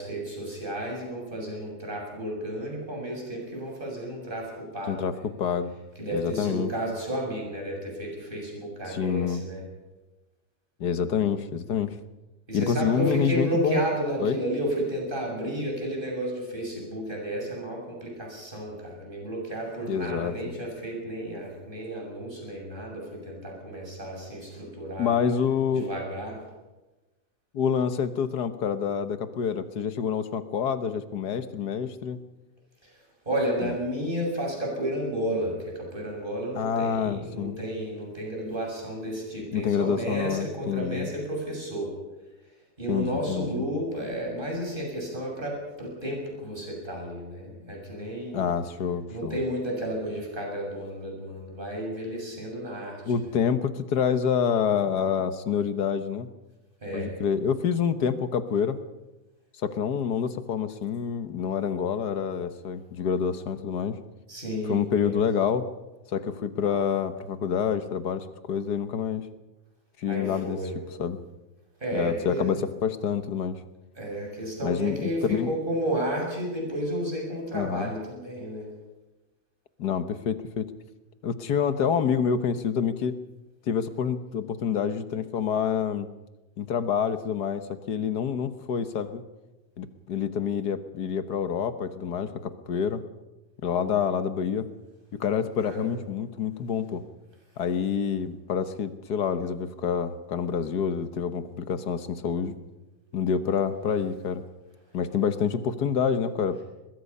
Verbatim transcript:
redes sociais e vão fazendo um tráfego orgânico ao mesmo tempo que vão fazendo um tráfego pago. Um tráfego né? pago. Que deve Exatamente. ter sido o caso do seu amigo, né? Deve ter feito o Facebook Ads, né? Exatamente, exatamente. E, e você sabe como eu fiquei bloqueado naquilo ali, eu fui tentar abrir aquele negócio de Facebook Ads, é a maior complicação, cara. Me bloquearam por Exato. nada, nem tinha feito nem, nem anúncio, nem nada. Eu fui tentar começar assim, estruturar Mas o... devagar. O lance é do teu trampo, cara, da, da capoeira. Você já chegou na última corda, já tipo mestre, mestre? Olha, na minha eu faço capoeira Angola, porque a capoeira Angola não, ah, tem, não, tem, não tem graduação desse tipo. Não tem, tem graduação, mestre, contra mestre e professor. E no sim, nosso sim. grupo, é mais assim, a questão é para o tempo que você está ali, né? É que nem... Ah, show, Não show. tem muito aquela coisa de ficar graduando, graduando. Vai envelhecendo na arte. O né? tempo te traz a, a senioridade, né? É. Pode crer. Eu fiz um tempo capoeira, só que não, não dessa forma assim, não era Angola, era essa de graduação e tudo mais. Sim. Foi um período legal, só que eu fui pra, pra faculdade, trabalho, essas coisas, e nunca mais fiz Aí nada foi. desse tipo, sabe? É, é, você é... acaba se afastando e tudo mais. É, a questão Mas, é que também... ficou como arte e depois eu usei como trabalho ah. também, né? Não, perfeito, perfeito. Eu tinha até um amigo meu conhecido também que teve essa oportunidade de transformar em trabalho e tudo mais, só que ele não, não foi, sabe? Ele, ele também iria, iria pra Europa e tudo mais, com a capoeira, lá da, lá da Bahia. E o cara tipo, era realmente muito, muito bom, pô. Aí parece que, sei lá, ele resolveu ficar, ficar no Brasil, ele teve alguma complicação assim de saúde, não deu pra, pra ir, cara. Mas tem bastante oportunidade, né, cara?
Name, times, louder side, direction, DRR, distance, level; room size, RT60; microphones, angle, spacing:
voice 1, 0.0-5.2 6.0-9.6 12.5-25.1 25.7-26.4 32.8-32.9 33.2-41.9 42.8-48.5 49.1-53.3 56.8-57.2 64.3-65.3 70.1-70.8 71.8-72.5 74.0-78.7 95.6-95.9, right 1 dB, 30° right, 0 dB, 7.1 m, -32 dB
voice 2, 4.9-5.7 6.1-6.7 8.9-9.4 10.8-12.0 12.5-13.8 14.2-14.4 19.9-20.3 25.0-25.9 27.5-32.2 33.6-33.7 36.6-37.6 39.5-41.1 42.9-43.7 48.3-49.4 53.1-56.3 56.9-58.8 59.6-64.0 64.7-65.7 66.1-69.3 70.0-70.6 71.0-71.2 71.9-73.6 74.6-75.5 77.5-77.9 79.8-80.6 81.2-83.2 83.7-86.1 86.6-89.2 89.8-93.0 93.6-94.7 95.1-97.0 97.6-102.5 103.1-104.4 104.9-106.6, left 7 dB, 85° left, 11 dB, 1.8 m, -27 dB
22.0 x 22.0 x 5.6 m, 1.1 s
omnidirectional pair, 1.7 m